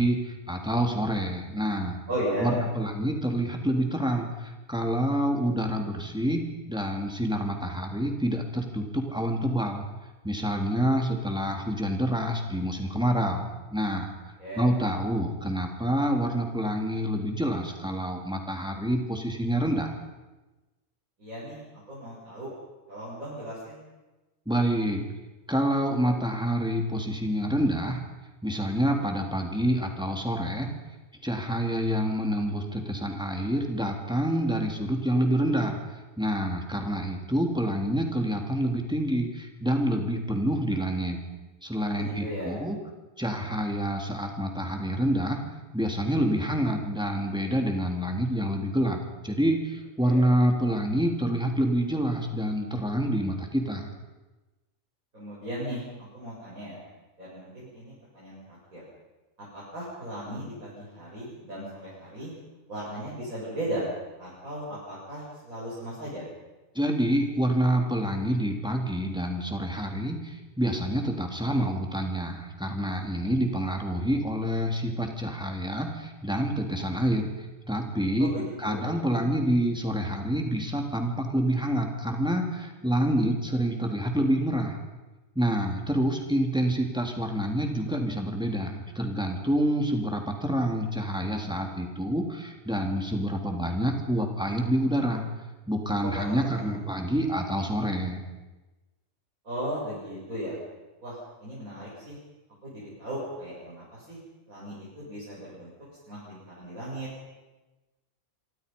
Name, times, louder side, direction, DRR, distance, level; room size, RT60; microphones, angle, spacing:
voice 1, 0.0-2.0 2.4-9.8 10.2-14.1 14.6-19.9 24.4-25.0 25.5-28.0 28.4-30.7 31.2-35.8 36.2-41.2 41.6-42.8 43.2-45.4 45.7-53.9 66.7-77.3 77.7-78.3 78.6-84.8 85.3-95.2 95.7-98.2, equal, 5° right, 2 dB, 3.3 m, -27 dB
voice 2, 2.1-2.6 14.4-14.7 21.2-21.6 21.9-22.5 22.9-23.8 42.0-42.6 50.0-50.3 55.1-55.8 56.1-56.8 57.2-58.8 59.5-62.3 62.7-63.9 64.2-66.3 78.2-78.9 96.2-96.8 99.4-100.6 101.0-102.2 102.6-104.2 104.5-105.7 106.1-107.1, right 1 dB, 80° right, -8 dB, 8.2 m, -36 dB
27.0 x 24.5 x 5.5 m, 1.1 s
omnidirectional pair, 1.4 m